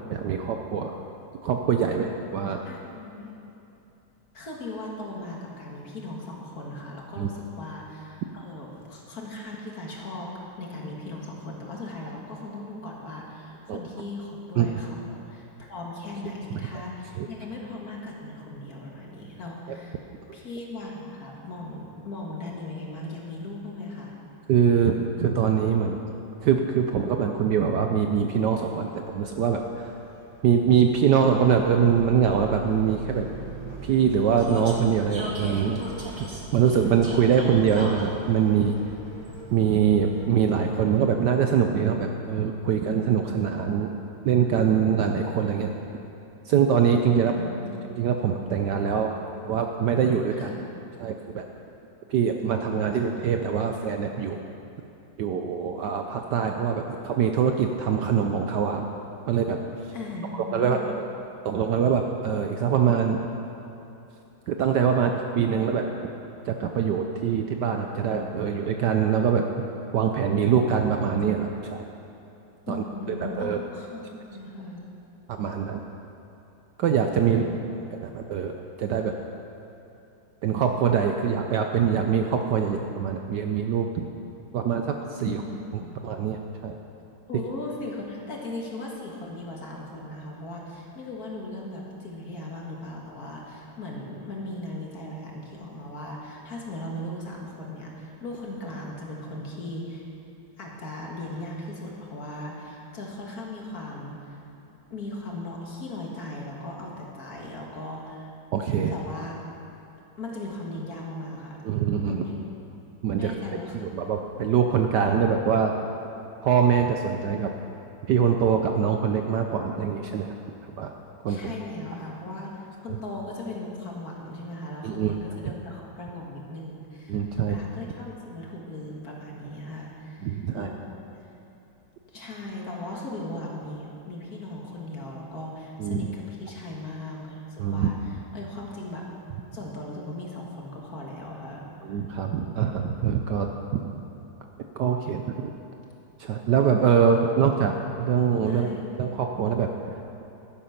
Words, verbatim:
อยากมีครอบครัวครอบครัวใหญ่ไหมว่าคือวิวว่าโตมากับการมีพี่น้องสองคนค่ะแล้วก็รู้สึกว่าเออค่อนข้างที่จะชอบในการมีพี่น้องสองคนแต่ว่าสุดท้ายแล้วก็คงต้องดูก่อนว่าคนที่คบด้วยเขาพร้อมแค่ไหนถ้ายังไม่พร้อมมากกับคนเดียวประมาณนี้เราพี่วันค่ะมองมองด้านนี้ยังไงบ้างอยากมีลูกบ้างไหมคะคือคือตอนนี้เหมือนคือคือผมก็เหมือนคุณบิวแบบว่ามีมีพี่น้องสองคนแต่ผมรู้สึกว่าแบบมีมีพี่น้องสองคนแบบมันมันเหงาแบบมันมีแค่แบบพี่หรือว่าน้องคนเดียวเลยมันมันรู้สึกมันคุยได้คนเดียวมันมีมีมีหลายคนมันก็แบบน่าจะสนุกดีนะแบบเออคุยกันสนุกสนานเล่นกันหลายหลายคนอะไรเงี้ยซึ่งตอนนี้จริงๆแล้วจริงๆแล้วผมแต่งงานแล้วว่าไม่ได้อยู่ด้วยกันใช่คือแบบพี่มาทำงานที่กรุงเทพแต่ว่าแฟนเนี่ยอยู่อยู่ภาคใต้เพราะว่าแบบเขามีธุรกิจทำขนมของเขาอ่ะก็เลยแบบตกลงกันว่าตกลงกันว่าแบบเอออีกสักประมาณคือตั้งใจว่ามาปีนึงแล้วแบบจะกลับไปอยู่ที่ที่บ้านจะได้เอออยู่ด้วยกันแล้วก็แบบวางแผนมีลูกกันประมาณนี้ครับใช่ตอนเลยแบบเออประมาณนั้นก็อยากจะมีแบบเออจะได้แบบเป็นครอบครัวใดคืออยากอยากเป็นอยากมีครอบครัวใหญ่ประมาณมีมีลูกประมาณสักสี่ประมาณนี้ใช่โอ้สี่คนแต่จริงๆคิดว่าสี่คนดีกว่าสามคนนะคะเพราะว่าไม่รู้ว่ารู้เรื่องแบบจิตวิทยาบ้างหรือเปล่าแต่ว่าเหมือนมันมีงานวิจัยรายงานที่ออกมาว่าถ้าสมมติเรามีลูกสามคนเนี่ยลูกคนกลางจะเป็นคนที่อาจจะเลี้ยงยากที่สุดเพราะว่าจะค่อนข้างมีความมีความน้อยขี้น้อยใจแล้วก็เอาแต่ใจแล้วก็โอเคแต่ว่ามันจะมีความเลี้ยงยากมากๆค่ะเหมือนจะแบบว่าเป็นลูกคนกลางเนี่ยแบบว่าพ่อแม่จะสนใจกับพี่คนโตกับน้องคนเล็กมากกว่าอย่างนี้ใช่ไหมครับว่าคนใช่แล้วค่ะเพราะว่าคนโตก็จะเป็นความหวังใช่ไหมคะแล้วคนก็จะเดินไปของประงงนิดนึงใช่ก็เลยชอบสิ่งมาถูกลืมประมาณนี้ค่ะใช่ใช่แต่ว่าคือวิวอ่ะมีมีพี่น้องคนเดียวแล้วก็สนิทกับพี่ชายมากรู้สึกว่าเออความจริงแบบส่วนตัวรู้สึกว่ามีสองคนก็พอแล้วค่ะครับอ่าเออก็ก็โอเคใช่แล้วแบบเออนอกจากเรื่องเรื่องเรื่องครอบครัวแล้วแบบ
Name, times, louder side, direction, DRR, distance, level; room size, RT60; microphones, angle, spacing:
voice 1, 0.1-1.1 1.4-2.6 7.2-7.3 13.7-13.8 14.6-14.7 16.5-16.6 17.2-17.3 24.5-26.0 26.4-29.9 30.4-33.3 33.8-35.8 36.5-38.7 39.5-43.9 44.2-45.7 46.5-47.3 48.0-49.1 49.4-50.5 51.0-51.4 52.1-54.4 55.2-58.9 59.3-59.6 60.3-61.1 61.4-63.2 64.5-65.9 66.5-69.5 69.9-71.8 72.7-73.6 75.3-75.8 76.8-77.4 78.0-79.1 80.4-84.1 84.5-85.4 85.7-86.8 108.5-108.9 111.6-112.2 113.0-113.3 113.7-115.8 116.4-117.5 118.1-120.3 120.8-120.9 121.2-121.5 124.8-125.2 127.1-127.6 130.2-130.7 135.8-136.0 137.6-137.9 141.8-143.9 144.8-145.5 146.2-148.7 149.0-149.9, right 7 dB, 70° right, 4 dB, 1.1 m, -23 dB
voice 2, 2.6-3.3 4.3-10.3 10.6-20.0 20.3-24.2 47.1-47.7 50.3-50.7 52.9-53.1 59.9-60.9 72.7-74.8 77.3-77.6 77.9-78.0 85.3-86.1 87.3-100.1 100.6-104.4 104.9-108.3 108.8-109.4 110.2-111.6 112.0-112.4 113.2-113.8 121.3-130.8 132.1-139.0 139.5-141.9 148.4-148.9, left 2 dB, 50° left, -2 dB, 2.0 m, -38 dB
Vehicle, 29.1-40.6, right 1 dB, 15° right, 1.1 m, -39 dB
12.0 x 10.0 x 5.8 m, 2.8 s
omnidirectional pair, 2.2 m